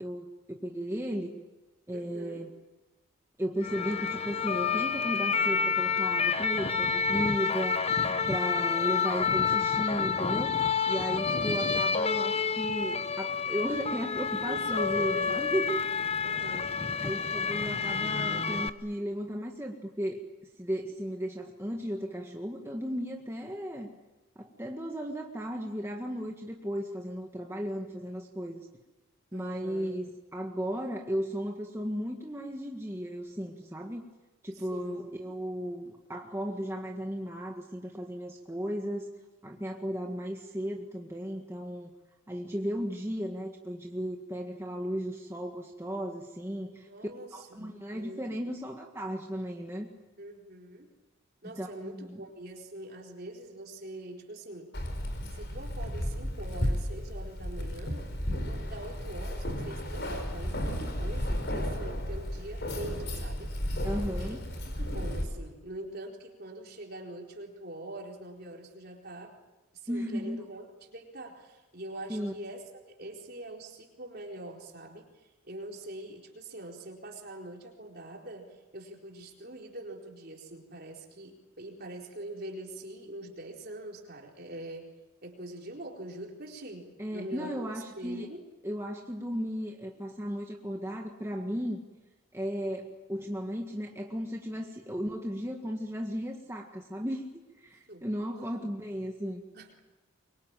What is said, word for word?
eu, eu peguei ele, é, eu percebi que, tipo assim, eu tenho que acordar cedo pra colocar água pra ele, colocar comida, pra levar ele pra xixi, entendeu? E aí, tipo, acaba, eu acho que a, eu, é a preocupação dele, sabe? Aí, tipo, eu acaba tendo que levantar mais cedo, porque se, de, se me deixasse antes de eu ter cachorro, eu dormia até, até duas horas da tarde, virava a noite depois, fazendo, trabalhando, fazendo as coisas. Mas agora eu sou uma pessoa muito mais de dia, eu sinto, sabe? Tipo, eu acordo já mais animada, assim, pra fazer minhas coisas. Tenho acordado mais cedo também, então a gente vê o dia, né? Tipo, a gente vê, pega aquela luz do sol gostosa, assim. Porque o sol da Nossa. manhã é diferente do sol da tarde também, né? Uhum. Então, Nossa, é muito bom. E assim, às vezes você, tipo assim, se tu acorda cinco horas, seis horas da manhã, tu tá oito horas, tu fez tanta coisa, tanta coisa, que assim, o teu dia rende, sabe? aham, É muito bom, assim. No entanto, que quando chega à noite, oito horas, nove horas, tu já tá, assim, querendo logo te deitar. E eu acho sim, que essa, esse é o ciclo melhor, sabe? Eu não sei, tipo assim, ó, se eu passar a noite acordada, eu fico destruída no outro dia, assim, parece que, e parece que eu envelheci uns dez anos, cara. É, é é coisa de louco, eu juro pra ti. Eu É, me não, olho eu no acho espelho. que eu acho que dormir, é, passar a noite acordada, pra mim, é, ultimamente, né, é como se eu tivesse, no outro dia, é como se eu tivesse de ressaca, sabe? Eu não acordo Aham. bem, assim.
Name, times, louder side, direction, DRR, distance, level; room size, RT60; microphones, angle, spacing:
voice 1, 0.0-1.4 1.9-2.5 3.4-10.5 10.9-16.2 17.0-20.2 20.6-23.9 24.3-28.7 29.3-34.1 34.4-39.1 39.4-41.9 42.3-46.9 47.3-49.9 51.5-52.2 63.8-64.4 69.9-70.4 72.1-72.3 87.0-88.3 88.6-91.8 92.3-97.3 97.6-99.4, equal, 10° right, 1 dB, 1.7 m, -35 dB
voice 2, 1.9-2.4 8.3-8.9 11.0-11.6 14.5-15.4 16.2-16.8 29.3-29.9 34.5-35.1 46.9-48.5 50.2-50.9 51.4-54.7 55.3-58.1 58.5-63.5 64.2-64.4 64.8-69.3 69.7-84.9 85.2-88.5 94.6-94.7 97.9-98.1 98.3-98.7 99.5-99.7, right 1 dB, 45° right, 1 dB, 4.2 m, -44 dB
sound 1, 3.6-18.7, left 5 dB, 30° left, 0.8 m, -29 dB
Keys jangling, 54.7-65.2, equal, 50° left, 4.8 m, -33 dB
24.5 x 23.5 x 9.0 m, 1.1 s
head